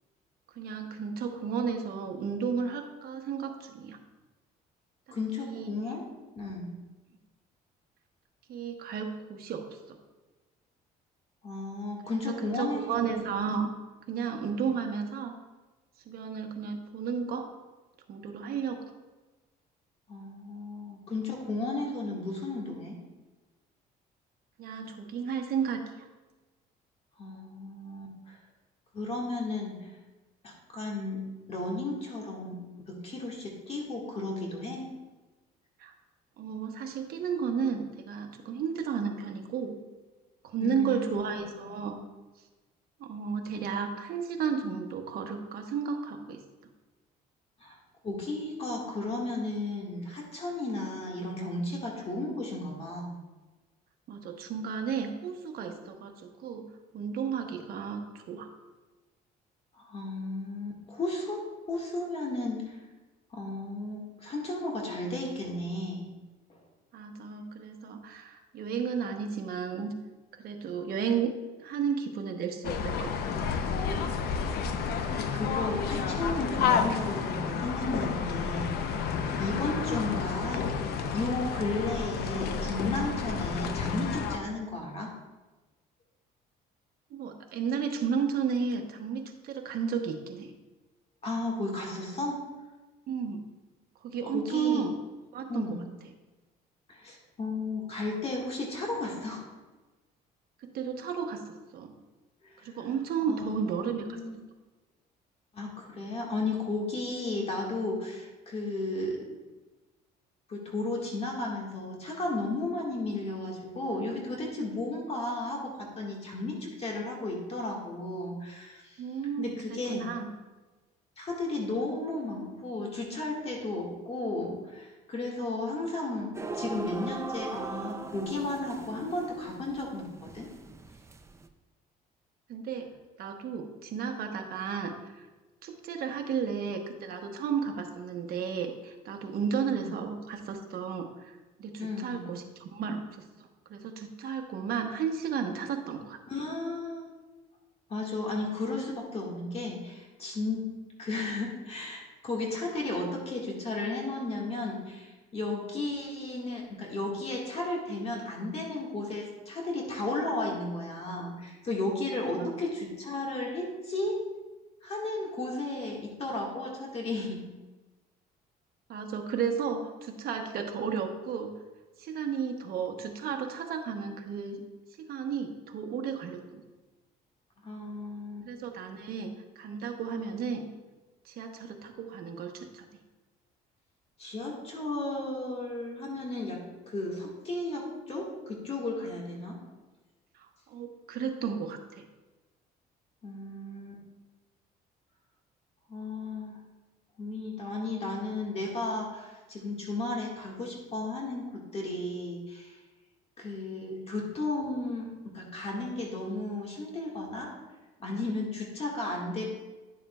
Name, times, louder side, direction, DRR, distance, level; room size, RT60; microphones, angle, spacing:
voice 1, 0.5-4.0 5.1-5.7 8.5-10.0 12.3-13.7 14.1-15.4 16.1-17.5 18.1-18.8 24.6-26.0 35.8-35.9 36.4-39.8 40.4-42.0 43.0-46.4 54.1-56.7 56.9-58.5 66.9-69.9 70.4-71.3 71.6-73.5 87.1-90.5 93.1-93.4 94.0-94.9 95.3-95.8 100.6-101.9 102.6-104.1 119.0-120.3 132.5-132.9 133.2-135.3 135.6-141.3 141.6-143.0 143.7-146.2 162.4-162.5 168.9-171.5 172.0-174.6 175.0-176.6 178.4-180.6 181.2-182.9 190.4-192.0, right 6 dB, 65° right, 4 dB, 1.0 m, -33 dB
voice 2, 5.1-6.1 6.4-6.7 11.4-13.4 20.1-23.0 27.2-28.4 28.9-29.9 30.4-34.9 40.6-41.7 47.6-47.8 48.0-53.1 59.8-62.8 63.3-66.1 66.5-66.6 75.3-79.1 79.4-80.8 81.1-85.1 91.2-92.5 94.3-94.9 95.5-95.8 96.9-99.5 102.4-102.9 103.3-104.4 105.5-109.3 110.5-119.0 119.4-120.2 121.2-130.5 139.6-139.9 141.8-142.3 146.3-147.1 147.9-164.3 164.8-167.4 177.6-178.5 184.2-189.6 193.2-194.0 195.9-196.7 197.2-202.8 203.4-207.5 208.0-209.4, left 2 dB, 40° left, -1 dB, 1.7 m, -34 dB
sound 1, 72.6-84.4, left 6 dB, 70° left, 0.7 m, -30 dB
sound 2, 126.3-131.5, right 3 dB, 15° right, 0.5 m, -39 dB
10.5 x 7.2 x 2.3 m, 1.2 s
cardioid pair, 110°, 17 cm